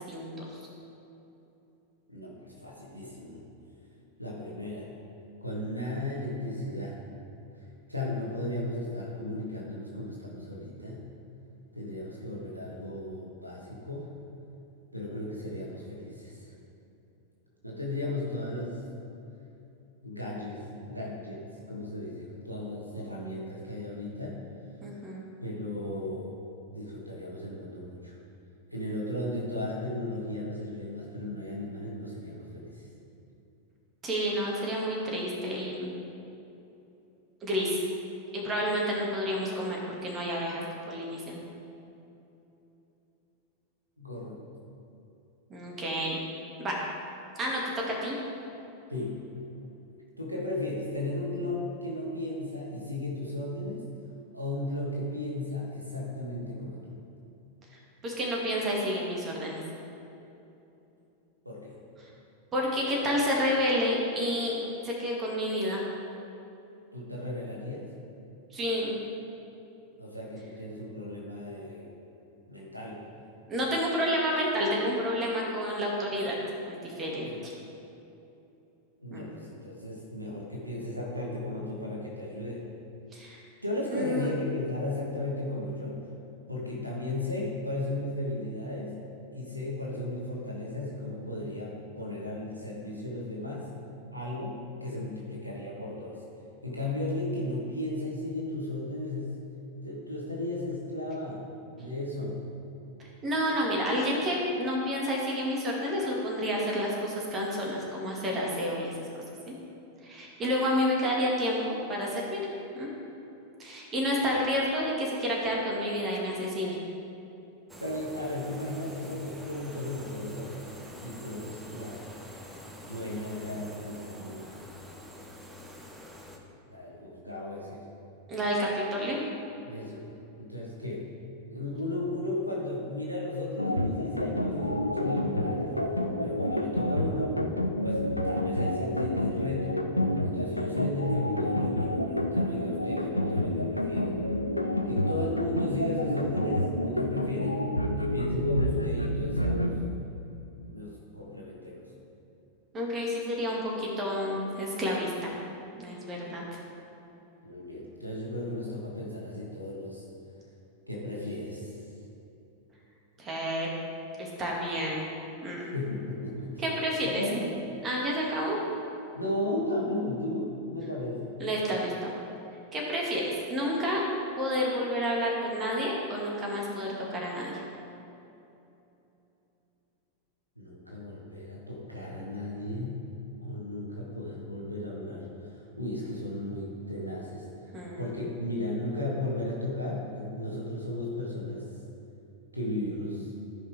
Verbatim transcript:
juntos? No, pues facilísimo. La primera, con nada de electricidad. Claro, no podríamos estar comunicándonos como estamos ahorita. Tendríamos que volver a algo básico, pero creo que seríamos felices. No tendríamos todas las gadgets, gadgets, ¿cómo se dice? Todas las herramientas que hay ahorita, uh-huh. pero disfrutaríamos el mundo mucho. En el otro, donde toda la tecnología nos sirve más, pero no hay animales, no seríamos felices. Sí, no, sería muy triste y gris. Y probablemente no podríamos comer porque no hay abejas que polinicen. Correcto. Ok, va. Ah, ¿no te toca a ti? Sí. ¿Tú qué prefieres? ¿Tener un clon que no piensa y sigue tus órdenes o un clon que piensa exactamente como tú? Pues que no piensa y sigue mis órdenes. ¿Por qué? Porque qué tal se revele y se quede con mi vida. ¿Tú te revelarías? Sí. O sea que tienes un problema de... mental. No tengo un problema mental, tengo un problema con la autoridad. Es diferente. No, pues entonces mejor que pienses exactamente como tú para que te ayude. Yo no esperaría que pensara exactamente como yo, porque también sé cuáles son mis debilidades y sé cuáles son mis fortalezas y cómo podría poner al servicio de los demás algo que se multiplicaría por dos. En cambio, alguien que no piensa y sigue tus órdenes, te, tú estarías esclava de eso. No, no, mira, alguien que no piensa y sigue mis órdenes lo pondría a hacer las cosas cansonas, como hacer aseo y esas cosas, ¿sí? Y luego a mí me quedaría tiempo para servir, ¿no? Y no está el riesgo de que se quiera quedar con mi vida y me asesine. ¿La del Capitolio? Eso. Entonces, ¿qué? Uno, uno cuando mira a los otros y los dice, ay, no, son muchos animales. Pero cuando le toca a uno, pues tal vez ahí se entiende el reto. Entonces, yo soy del Capitolio y me preguntan, oiga, usted, Capitolio, ¿qué prefiere? ¿Que todo el mundo siga sus órdenes? ¿O qué prefiere? Que piense como usted y entonces seamos nos complementemos. Ok, sí sería un poquito esclavista, es verdad. Entonces yo creo que nos toca pensar así todos los que prefieres. Eh, está bien. Mm. ¿Qué prefieres? ¿Ah, ya se acabó? No, dame el último, me parece. Listo, listo. ¿Qué prefieres? ¿Nunca poder volver a hablar con nadie o nunca más poder tocar a nadie? Nunca volver a tocar a nadie o nunca poder volver a hablar. Uy, es que son muy tenaces. Porque, mira, nunca volver a tocar, nosotros somos personas que vivimos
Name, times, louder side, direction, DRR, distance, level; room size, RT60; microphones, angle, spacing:
voice 1, 2.1-3.4 4.2-4.9 5.4-7.0 7.9-11.0 11.7-14.1 14.9-16.5 17.6-18.8 20.0-24.4 25.4-26.3 26.7-28.2 28.7-32.9 44.0-44.4 48.9-49.2 50.2-53.9 54.3-57.0 61.4-61.8 66.9-67.9 70.0-71.9 72.5-73.0 77.2-77.3 79.0-82.6 83.6-86.1 86.5-89.0 89.3-93.7 94.1-96.2 96.6-99.4 99.8-102.4 117.8-120.7 121.0-122.1 122.8-124.6 126.6-127.8 129.6-130.1 130.4-131.1 131.5-135.7 136.2-137.4 137.8-139.8 140.2-144.2 144.9-147.6 148.0-149.8 150.6-151.9 157.4-160.0 160.9-161.7 165.7-166.7 167.0-167.6 169.1-171.4 180.6-183.0 183.4-187.7 188.0-191.6 192.5-193.3, left 1 dB, 90° right, -3 dB, 1.4 m, -35 dB
voice 2, 24.8-25.2 34.0-35.9 37.4-37.8 38.3-41.4 45.5-46.2 46.6-46.8 47.4-48.2 58.0-59.6 62.5-64.6 64.8-65.8 68.5-68.9 73.5-76.3 76.7-77.5 79.1-79.3 83.1-83.4 83.9-84.3 103.0-109.5 110.0-112.4 112.7-112.9 113.6-116.8 128.3-129.2 152.7-155.3 155.8-156.6 163.2-163.7 164.2-165.0 165.4-165.6 166.6-167.2 167.8-168.6 171.4-172.1 172.7-174.0 174.4-177.6 187.7-188.1, equal, 25° right, -2 dB, 2.1 m, -30 dB
sound 1, 117.7-126.4, equal, 10° right, 1.0 m, -46 dB
sound 2, 133.6-149.7, left 1 dB, 85° left, 0.5 m, -29 dB
14.0 x 5.4 x 3.5 m, 2.8 s
figure-of-eight pair, 90°, 0 cm